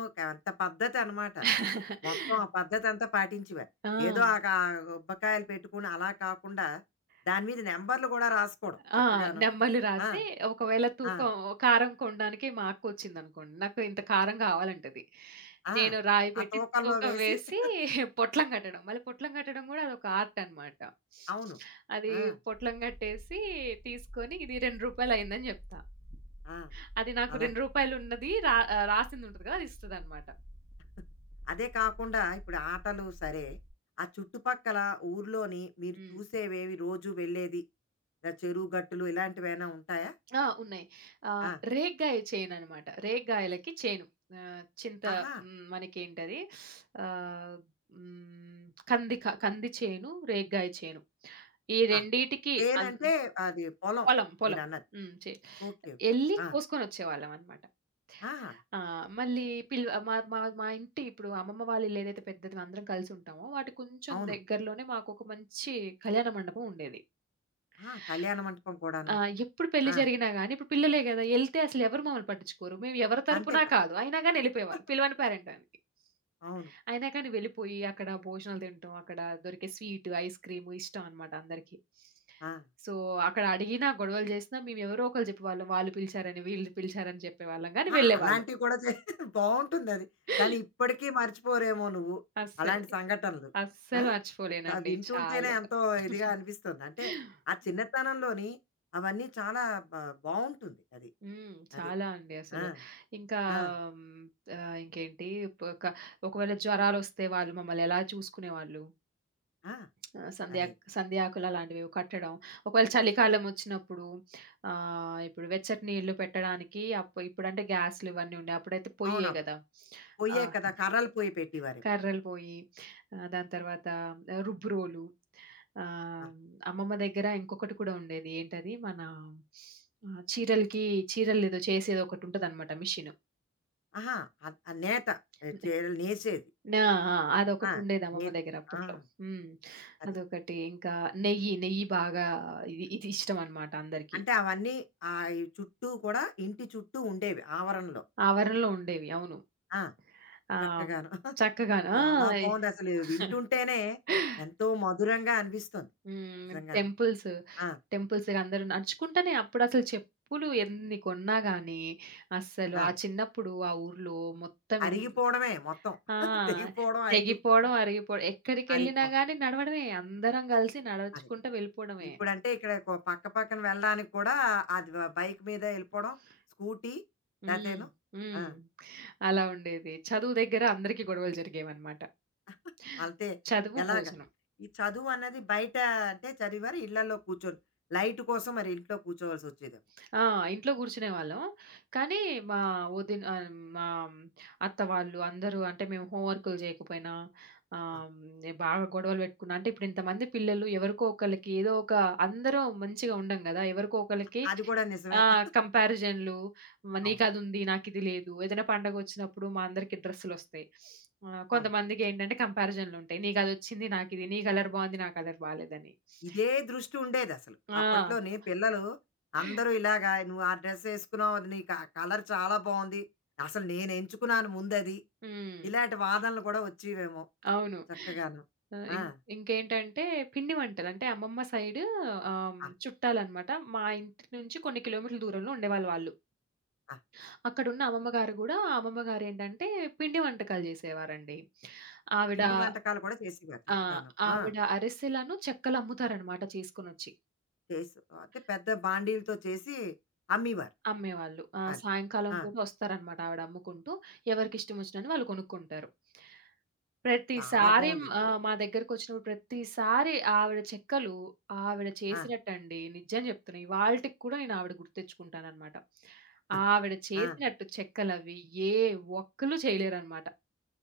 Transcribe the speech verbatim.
Okay. అంత పద్ధతనమాట. మొత్తం ఆ పద్ధతంతా పాటించేవారు. ఆ! ఏదో ఆగా గుబ్బకాయలు పెట్టుకొని అలా కాకుండా, దాని మీద నంబర్‌లు గూడా రాసుకోవడం ఆ! చక్కగాను. నెంబర్లు ఆ! రాసి ఒకవేళ ఆ! తూకం కారం కొనడానికి మా అక్కొచ్చిందనుకోండి, నాకు ఇంత కారం కావాలంటది. ఆ! నేను రాయి ఆ పెట్టి తూకంలో తూకం వేసి వేసి పొట్లం కట్టడం. మళ్ళీ పొట్లం కట్టడం గూడా అదొక ఆర్ట్ అనమాట. అవును. అది ఆ! పొట్లం కట్టేసి తీసుకొని ఇది రూ. రెండు అయిందని జెప్తా. ఆ! అది నాకు రూ. అలాగా. రెండు ఉన్నది రా ఆహ్, రాసిందుంటది కదా! అది ఇస్తదనమాట. అదే కాకుండా ఇప్పుడు ఆటలు సరే, ఆ చుట్టుపక్కల ఊర్లోని మీరు హ్మ్. చూసేవేవి రోజు వెళ్ళేది? ఇలా చెరువు గట్టులు ఇలాంటివేమైనా ఉంటాయా? ఆ! ఉన్నాయి. ఆహ్, ఆ! రేగ్గాయ చేననమాట. రేగ్గాయలకి చేను. ఆహ్, చింత ఆహా! హ్మ్, మనకేంటది ఆహ్, హ్మ్, కంది క కంది చేను, రేగ్గాయ చేను. ఈ ఆ! రెండిటికి అన్ చేనంటే అది పొలం పొలం, పొలం. మీరన్నది. హ్మ్. చే ఓకే. ఓకే. ఎళ్లి ఆ! కోసుకొనొచ్చేవాళ్ళమనమాట. ఆహా! ఆ! మళ్ళీ పిల్ మా మా మా ఇంటి ఇప్పుడు అమ్మమ్మ వాళ్ళ ఇల్లు ఏదైతే పెద్దది మేమందరం కలిసుంటామో, వాటికి కొంచెం అవును. దగ్గరలోనే మాకొక మంచి కళ్యాణ మండపం ఉండేది. ఆ! కళ్యాణ మంటపం కూడాను. ఆ! ఎప్పుడు పెళ్లి ఆ! జరిగినా గాని, ఇప్పుడు పిల్లలే గదా! ఎళ్తే అసలెవరు మమ్మల్ని పట్టించుకోరు. మేము ఎవరి అంతే తరపున కదా! కాదు. అయినా గాని ఎళ్ళిపోయేవారు. పిలవని పేరెంటానికి. అవును. అయినా కానీ వెళ్ళిపోయి అక్కడ భోజనాలు తినటం, అక్కడ దొరికే స్వీట్, ఐస్ క్రీము ఇష్టం అన్నమాట అందరికి. ఆ! సో, అక్కడ అడిగినా, గొడవలు చేసినా మేమెవరో ఒకళ్ళు చెప్పేవాళ్ళం. వాళ్ళు పిలిచారని, వీళ్ళు పిలిచారని చెప్పేవాళ్ళం గానీ ఆ! వెళ్ళేవాళ్ళం. అలాంటివి కూడా చే బావుంటుందది. కానీ ఇప్పటికీ మర్చిపోరేమో నువ్వు. అస్సలు. అలాంటి సంఘటనలు. ఆ! అస్సలు ఆ మర్చిపోలేనండి. వింటుంటేనే చాలా. ఎంతో ఇదిగా అనిపిస్తుంది. అంటే ఆ చిన్నతనంలోని అవన్నీ చాలా బ బావుంటుంది అది. హ్మ్. అది. చాలా అండి ఆ! అసలు. ఇంకా ఆ! హ్మ్, ఆహ్, ఇంకేంటి ప క ఒకవేళ జ్వరాలొస్తే వాళ్ళు మమ్మల్ని ఎలా చూసుకునేవాళ్ళు. ఆ! ఆహ్, సంధ్యా అదే. సంధ్యాకులు అలాంటివి కట్టడం. ఒకవేళ చలికాలం వచ్చినప్పుడు ఆహ్, ఇప్పుడు వెచ్చటి నీళ్లు పెట్టడానికి అప్ ఇప్పుడంటే గ్యాస్‌లు ఇవన్నీ ఉండే. అప్పుడైతే పొయ్యే అవునప్పుడు. గదా! ఆ! పొయ్యే కదా! కర్రల పొయ్యి పెట్టేవారేమో. కర్రల పొయ్యి. ఆహ్, దాని తర్వాత ఆహ్, రుబ్బురోలు. ఆ! ఆహ్, అమ్మమ్మ దగ్గర ఇంకొకటి కూడా ఉండేది. ఏంటది మన ఆహ్, చీరలకి చీరలేదో చేసేది ఒకటుంటదనమాట మిషను. ఆహా! అద్ ఆ నేత చీరలు నేసేది. ఆ! ఆ! ఆ! అదొకటుండేది అమ్మమ్మ నేత. దగ్గర ఆ! అప్పట్లో. హ్మ్. అది. అదొకటి. ఇంకా నెయ్యి, నెయ్యి బాగా ఇది ఇది ఇష్టమనమాట అందరికి. అంటే అవన్నీ ఆహ్, ఈ చుట్టూ కూడా ఇంటి చుట్టూ ఉండేవి ఆవరణలో. ఆవరణలో ఉండేవి. అవును. ఆ! ఆహ్, చక్కగాను. చక్కగాను. చాలా ఆ! బావుందసలు వింటుంటేనే ఎంతో మధురంగా అనిపిస్తుంది. హ్మ్. నిజంగాను. టెంపుల్స్, ఆ! టెంపుల్స్ అందరూ నడుచుకుంటనే అప్పుడసలు చెప్పులు ఎన్ని కొన్నా గానీ, అస్సలు ఆ! ఆ చిన్నప్పుడు ఆ ఊర్లో మొత్తం ఎన్ అరిగిపోవడమే మొత్తం. ఆ! తెగిపోవడం, అరిగి తెగిపోవడం, అరిగిపోవడం. ఎక్కడికెళ్ళినా అరిగిపోవడం. గానీ నడవడమే. అందరం కలిసి అది. నడుచుకుంటా వెళ్ళిపోవడమే. ఇప్పుడంటే ఇక్కడ కొ పక్క పక్కన వెళ్ళడానికి కూడా అది వ బైక్ మీద ఎళ్ళిపోవడం, స్కూటీ హ్మ్. లేతేను ఆ! హ్మ్. అలా ఉండేది. చదువు దగ్గర అందరికి గొడవలు జరిగేవన్నమాట. అంతే చదువు, ఎలాగా? భోజనం. ఈ చదువన్నది బయట అంటే చదివారు, ఇళ్ళల్లో కూర్చొని లైట్ కోసం మరి ఇంట్లో కూర్చోవాల్సొచ్చేదేమో. ఆ! ఇంట్లో కూర్చునేవాళ్ళం. కానీ మా వదిన ఆహ్, మా అత్త వాళ్ళు అందరూ అంటే మేము హోమ్ వర్కులు చేయకపోయినా ఆ! ఆహ్, హ్మ్, బాగా గొడవలు పెట్టుకున్నా అంటే ఇప్పుడు ఇంతమంది పిల్లలు ఎవరికో ఒకళ్ళకి ఏదో ఒక అందరం మంచిగా ఉండం గదా! ఎవరికో ఒకళ్ళకి అది కూడా నిజమే. ఆహ్, కంపారిజన్‌లు మ అవును. నీకదుంది, నాకిది లేదు. ఏదైనా పండగొచ్చినప్పుడు మా అందరికి డ్రెస్సులొస్తాయి. ఆహ్, అవును. కొంతమందికేంటంటే కంపారిజన్‌లుంటాయి. నీకదొచ్చింది, నాకిది. నీ కలర్ బావుంది, నా కలర్ బాలేదని. ఇదే దృష్టి ఉండేదసలు. ఆ! అప్పట్లోని పిల్లలు అందరూ ఇలాగా "నువ్వు ఆ డ్రెస్ ఏసుకున్నావు. అది నీకు ఆ కలర్ చాలా బావుంది. అసలు నేను ఎంచుకున్నాను ముందది." హ్మ్. ఇలాంటి వాదనలు కూడా వచ్చేవేమో అవును. చక్కగాను. ఆహ్, ఆ! ఇం ఇంకేంటంటే పిండి వంటలు. అంటే అమ్మమ్మ సైడు ఆహ్, ఆ! చుట్టాలనమాట. మా ఇంటి నుంచి కొన్ని కిలోమీటర్ల దూరంలో ఉండేవాళ్ళు వాళ్ళు. ఆ! అక్కడున్న అమ్మమ్మ గారు గూడా అమ్మమ్మ గారేంటంటే పిండి వంటకాలు జేసేవారండి. ఆవిడ పిండి వంటకాలు కూడా చేసేవారు ఆ! చక్కగాను. ఆ! ఆవిడ అరిసెలను, చెక్కలు అమ్ముతారనమాట చేసుకొనొచ్చి. చేసు అంటే పెద్ద బాండీలతో చేసి అమ్మేవారు. అమ్మేవాళ్ళు. ఆహ్, అది. సాయంకాలం ఆ! పూట వస్తారనమాట ఆవిడ అమ్ముకుంటూ. ఎవరికిష్టమొచ్చినన్ని వాళ్ళు కొనుక్కుంటారు. చాలా ప్రతిసారి బావుందిది. ఆహ్, మా దగ్గరకొచ్చినప్పుడు ప్రతిసారి ఆవిడ చెక్కలు ఆవిడ ఆ! చేసినట్టండి నిజం చెప్తున్నా ఇవాల్టికి కూడా నేను ఆవిడ గుర్తు తెచ్చుకుంటాననమాట. ఆవిడ ఆ! చేసినట్టు చెక్కలవి ఏ ఒక్కళ్ళు చేయలేరనమాట.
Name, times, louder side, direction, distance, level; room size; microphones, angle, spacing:
voice 1, 0.0-1.5 2.0-3.7 4.0-6.8 7.3-8.8 9.1-9.4 10.0-10.2 11.0-11.2 15.6-15.9 16.5-17.4 21.3-21.6 22.1-22.3 26.5-26.7 27.3-27.5 31.5-33.6 34.0-37.6 38.2-40.1 41.4-41.6 45.0-45.4 51.9-52.0 52.6-54.1 54.6-54.8 55.6-56.0 56.4-56.5 58.2-58.6 64.1-64.4 67.8-69.2 69.9-70.0 73.3-73.6 76.4-76.7 82.4-82.6 87.9-90.1 90.4-92.2 92.6-93.5 93.9-94.1 94.7-97.1 97.5-98.6 98.9-101.1 101.7-101.9 102.5-102.8 103.5-103.7 109.6-109.9 110.5-110.7 119.0-119.3 120.2-121.8 126.2-126.3 133.9-136.4 137.6-137.8 138.1-138.3 138.7-139.0 144.1-148.0 149.7-149.9 150.8-151.3 151.9-154.0 154.4-155.9 156.5-156.8 157.6-157.8 162.7-162.9 164.8-167.4 168.7-168.9 172.0-176.2 176.6-177.0 177.5-177.9 178.3-178.6 183.0-183.4 183.8-184.0 184.6-187.6 187.9-189.7 197.9-198.0 204.4-205.2 207.0-207.2 211.5-211.6 216.2-217.8 218.1-219.0 219.3-223.0 223.4-225.0 225.6-227.2 228.1-228.4 228.9-229.2 232.6-232.7 236.9-237.0 242.4-243.6 243.9-244.5 247.7-247.9 248.1-249.9 250.3-250.7 251.7-251.8 252.3-252.5 257.4-258.0 262.1-262.3 267.2-267.4, left 5 dB, 75° left, 0.4 m, -33 dB
voice 2, 1.4-2.4 3.8-4.3 8.9-16.5 16.8-20.9 21.2-21.3 21.6-25.8 26.7-30.2 36.0-36.2 40.3-44.1 44.3-47.6 47.9-52.9 54.0-54.6 54.9-55.7 56.0-57.6 58.1-58.2 58.7-67.0 67.8-68.3 69.1-75.6 76.7-81.6 82.8-88.4 90.3-90.6 92.4-92.7 93.5-95.6 97.0-97.3 101.2-108.9 110.1-119.6 119.9-120.5 121.8-125.1 125.4-133.1 136.7-138.6 138.9-144.2 148.2-149.4 150.5-150.9 151.4-152.5 153.0-153.3 154.1-154.5 156.1-157.6 157.9-160.0 160.3-165.0 166.1-166.7 167.1-172.2 177.4-177.9 178.1-182.0 182.8-183.1 183.5-184.1 190.0-204.5 205.1-215.9 216.3-216.4 217.7-218.2 219.4-219.6 225.2-225.7 227.4-228.2 228.7-236.1 237.1-242.7 243.7-247.1 250.8-255.8 256.2-256.4 257.0-265.7 266.0-266.2 266.5-270.2, right 4 dB, 45° right, 0.5 m, -32 dB
sound 1, 22.5-33.7, equal, 5° left, 1.4 m, -48 dB
6.7 x 2.6 x 2.3 m
head